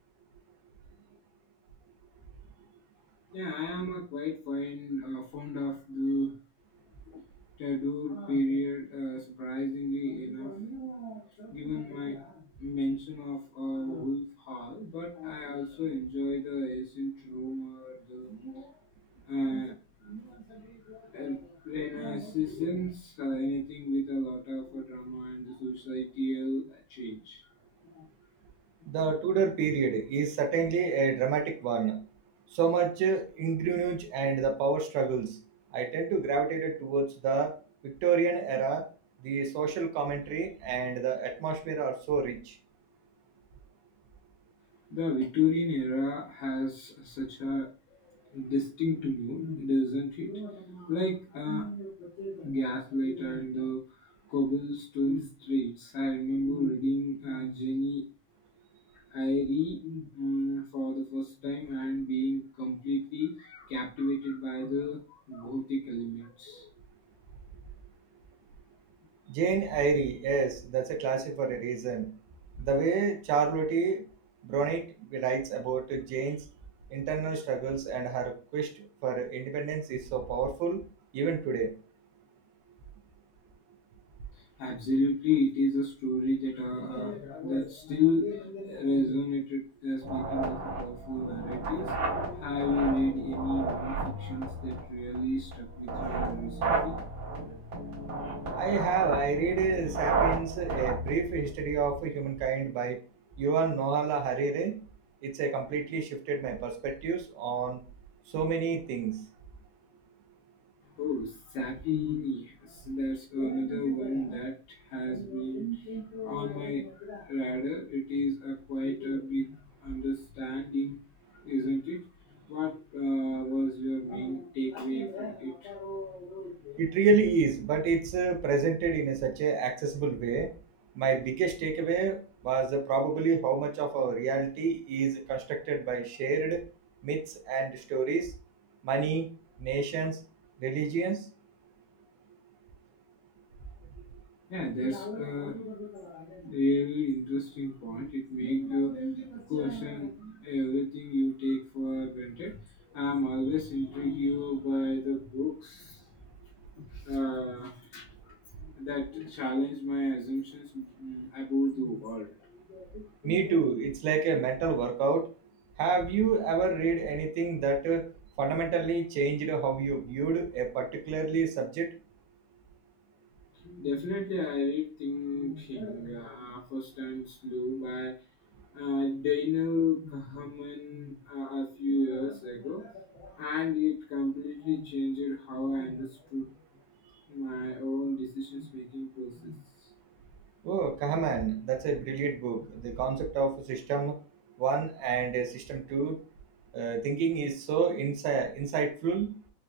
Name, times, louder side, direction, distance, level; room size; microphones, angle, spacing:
voice 1, 3.3-6.3 7.1-7.2 7.6-18.8 19.3-19.8 20.0-27.5 27.8-28.1 28.8-28.9 44.9-58.0 58.9-66.7 84.3-97.0 98.2-98.4 111.0-121.0 121.4-122.0 122.3-126.8 144.5-156.1 156.8-158.3 158.6-163.6 173.6-178.2 178.7-186.5 187.3-189.9, left 1 dB, 75° left, 2.2 m, -32 dB
voice 2, 28.9-32.0 32.5-35.4 35.7-37.5 37.8-38.9 39.2-42.6 69.3-72.1 72.6-74.0 74.4-74.8 75.1-76.4 76.9-80.8 81.1-81.7 98.5-103.0 103.4-104.8 105.2-107.8 108.3-109.2 126.8-130.5 131.0-136.6 137.0-138.3 138.8-139.3 139.6-140.2 140.6-141.3 163.2-165.2 165.8-168.1 168.4-171.9 190.6-194.2 194.6-196.2 196.7-199.4, right 5 dB, 80° right, 2.2 m, -29 dB
sound 1, 90.0-102.0, right 3 dB, 45° right, 1.9 m, -33 dB
6.4 x 2.4 x 2.3 m
omnidirectional pair, 4.8 m